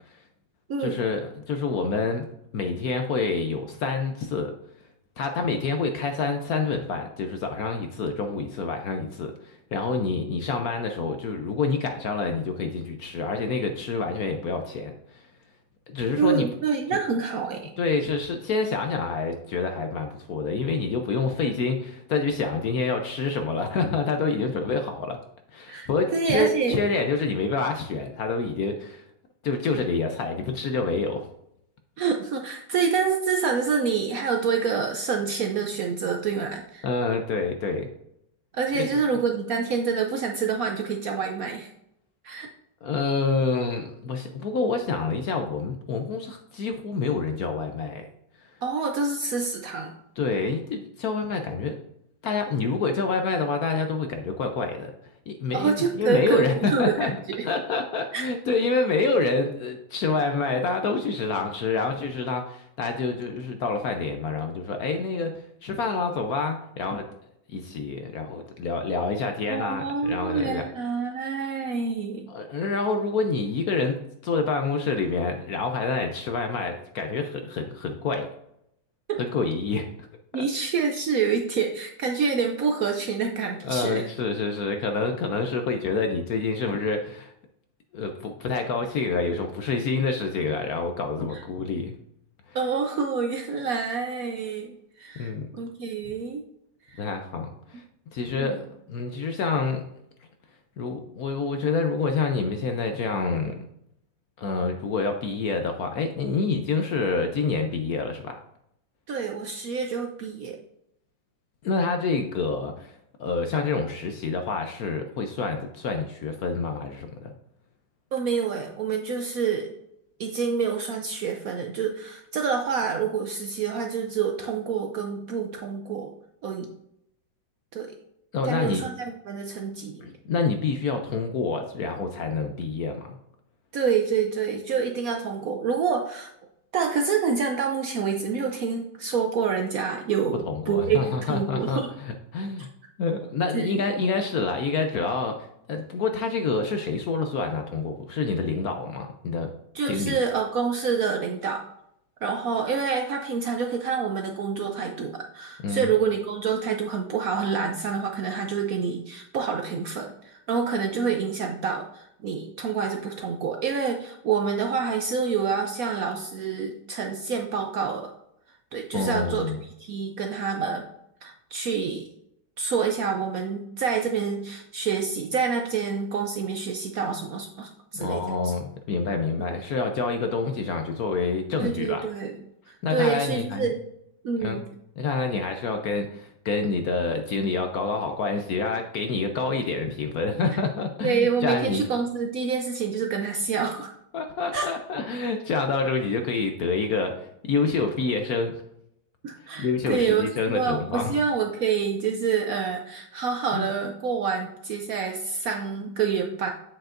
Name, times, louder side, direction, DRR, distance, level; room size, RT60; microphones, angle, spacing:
voice 1, 0.8-2.3 2.5-4.5 5.2-15.2 15.9-16.5 17.8-25.2 25.5-29.1 29.4-31.3 36.8-37.9 38.7-38.9 42.8-48.1 48.4-48.5 50.2-51.8 52.2-54.9 55.3-57.1 57.4-67.0 67.5-70.7 72.3-73.9 74.2-78.3 79.2-79.9 80.4-80.5 83.6-87.3 87.9-91.9 92.5-92.6 95.2-95.5 97.0-97.8 98.1-98.6 98.9-99.8 100.8-103.7 104.4-108.4 111.6-112.9 113.2-117.3 128.3-128.8 130.0-133.2 140.5-142.7 143.0-149.5 149.9-150.2 155.6-155.9 168.9-169.6 177.9-182.0 182.8-183.7 184.4-184.6 185.0-191.8 194.1-198.6 199.6-201.2 203.5-203.7, left 4 dB, 65° left, 5 dB, 1.0 m, -27 dB
voice 2, 16.2-17.7 25.7-26.8 32.0-36.9 38.5-41.7 42.2-42.5 48.6-49.9 55.5-57.1 57.4-57.5 58.1-58.3 69.5-72.3 80.3-84.1 91.3-91.4 92.5-96.4 96.9-97.0 98.3-98.6 109.1-110.6 118.1-119.7 120.2-126.1 126.4-126.7 127.7-127.9 128.4-130.0 133.7-136.3 136.7-141.9 143.5-143.8 149.7-151.6 152.2-168.1 168.7-169.5 169.8-170.9 171.2-172.1 172.6-178.5 179.4-179.5 181.6-182.4 182.7-183.8 184.2-184.6 191.0-193.9 194.5-194.7 199.2-206.5, right 6 dB, 65° right, 3 dB, 0.9 m, -27 dB
7.7 x 6.7 x 2.5 m, 0.76 s
omnidirectional pair, 2.0 m